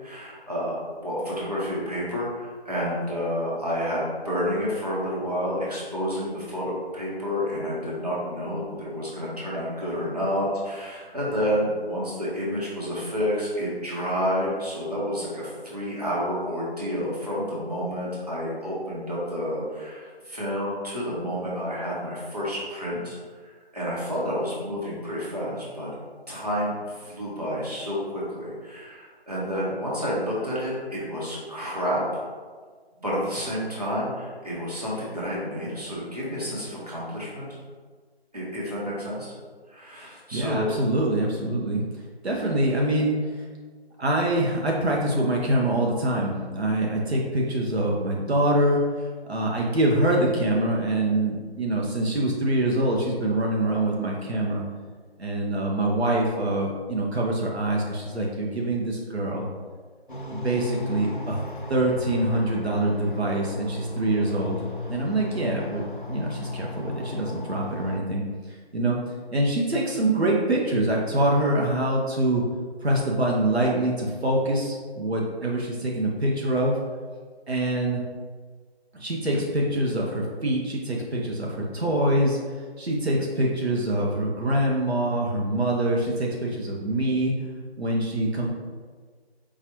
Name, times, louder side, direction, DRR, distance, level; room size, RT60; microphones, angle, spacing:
voice 1, 0.0-23.2 23.4-25.9 26.3-32.0 33.0-37.5 38.3-39.3 39.7-40.7, equal, 40° right, -7 dB, 1.0 m, -29 dB
voice 2, 40.3-41.8 42.2-43.4 44.0-48.8 49.2-54.6 55.2-59.5 60.3-61.4 61.7-69.0 69.3-72.4 72.8-76.8 77.5-78.0 78.9-87.3 87.8-88.5, right 1 dB, 75° right, -2 dB, 0.7 m, -25 dB
sound 1, 60.1-68.0, left 1 dB, 50° left, 0.5 m, -35 dB
4.7 x 2.4 x 2.8 m, 1.5 s
figure-of-eight pair, 180°, 32 cm